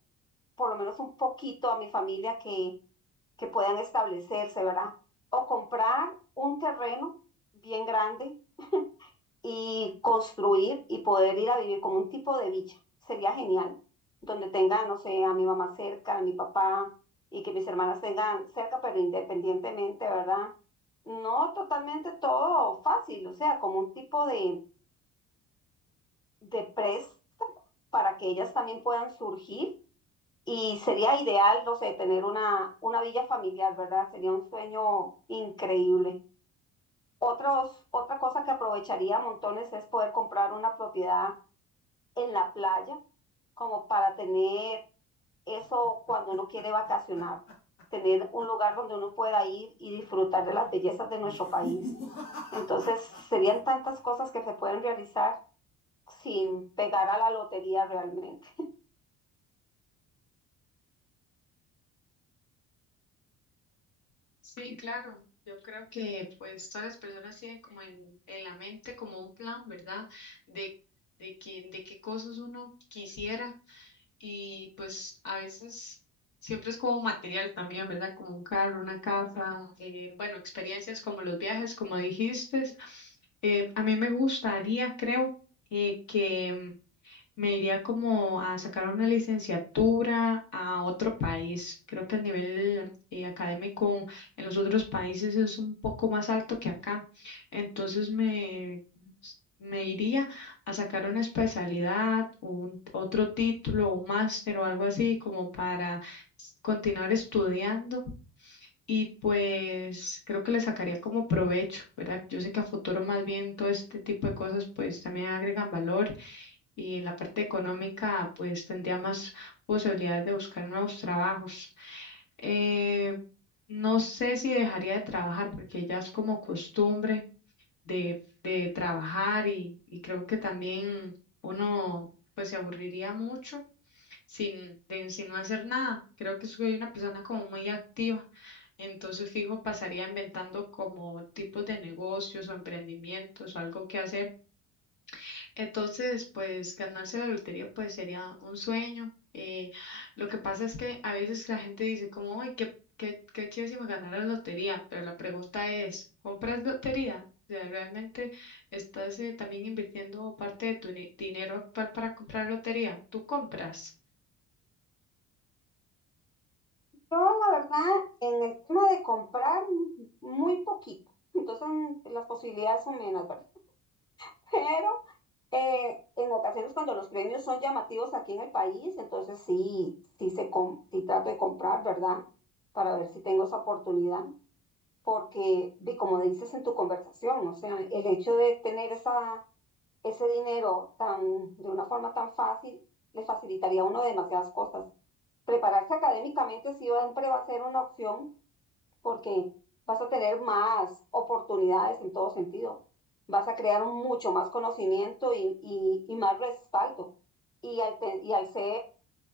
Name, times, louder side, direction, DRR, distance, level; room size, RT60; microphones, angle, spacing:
voice 1, 0.6-2.7 3.4-4.9 5.3-7.1 7.6-8.3 8.6-9.1 9.4-12.6 13.1-13.7 14.2-16.9 17.3-20.5 21.1-24.6 26.4-27.1 27.4-27.5 27.9-29.7 30.5-36.1 37.2-37.7 37.9-41.3 42.2-43.0 43.6-44.8 45.5-47.4 47.9-51.8 52.5-55.4 56.1-58.4 167.1-170.9 171.3-173.3 174.2-175.0 175.5-179.9 180.2-182.2 182.7-184.3 185.1-189.4 190.0-192.8 193.1-194.8 195.5-198.3 199.0-199.5 199.9-202.7 203.3-207.1 207.6-208.8, left 1 dB, 10° left, 5 dB, 0.7 m, -29 dB
sound 1, 45.6-48.1 48.4-48.7 49.1-49.2 49.9-50.3 51.2-53.6 53.9-54.5, left 2 dB, 70° left, 1.0 m, -43 dB
voice 2, 64.4-70.7 71.2-73.9 74.2-75.9 76.4-83.1 83.4-85.3 85.7-86.8 87.0-99.3 99.6-108.0 108.4-123.2 123.7-127.2 127.9-128.1 128.4-129.8 130.0-131.1 131.4-132.1 132.4-133.6 134.0-144.3 145.1-152.7 153.0-157.2 157.5-163.9, left 4 dB, 45° left, 0 dB, 1.0 m, -32 dB
4.1 x 2.3 x 2.3 m, 0.34 s
figure-of-eight pair, 50°, 39 cm